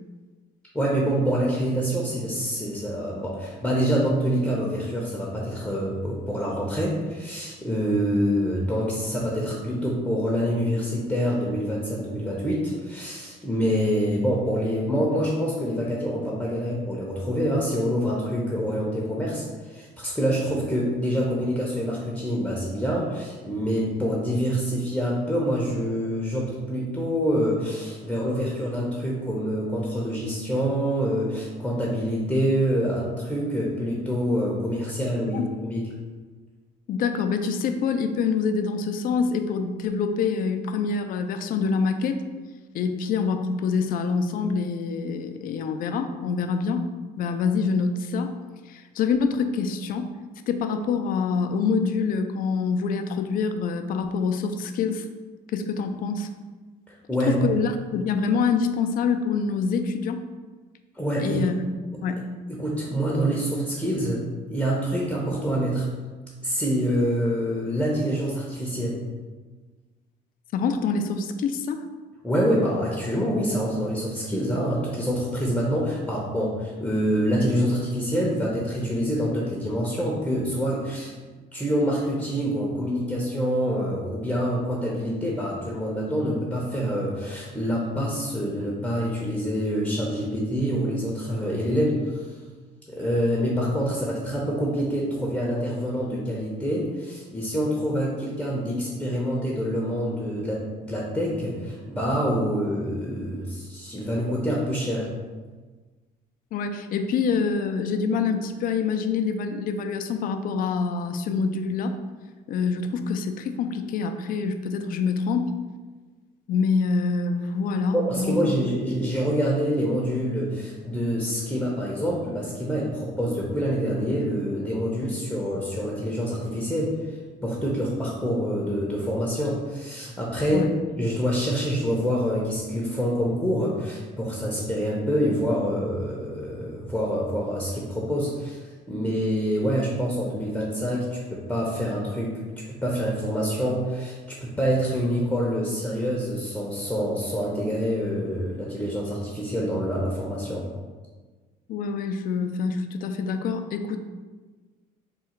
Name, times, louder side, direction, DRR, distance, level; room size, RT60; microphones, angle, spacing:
voice 1, 0.7-35.8 56.9-57.5 60.9-61.4 62.5-65.9 66.4-69.0 72.2-81.1 81.5-92.4 92.9-105.1 117.9-130.7 131.0-138.6 138.9-142.3 142.7-150.7, equal, 5° left, -4 dB, 0.7 m, -26 dB
voice 2, 36.9-42.2 42.7-46.9 47.2-48.4 48.7-50.1 50.5-55.1 55.5-56.3 57.2-60.2 61.2-61.5 62.0-62.3 70.5-71.9 106.5-112.0 112.5-115.5 116.5-118.5 130.5-130.7 151.7-154.1, left 5 dB, 55° left, 7 dB, 0.4 m, -26 dB
3.7 x 2.3 x 4.4 m, 1.3 s
cardioid pair, 110°, 17 cm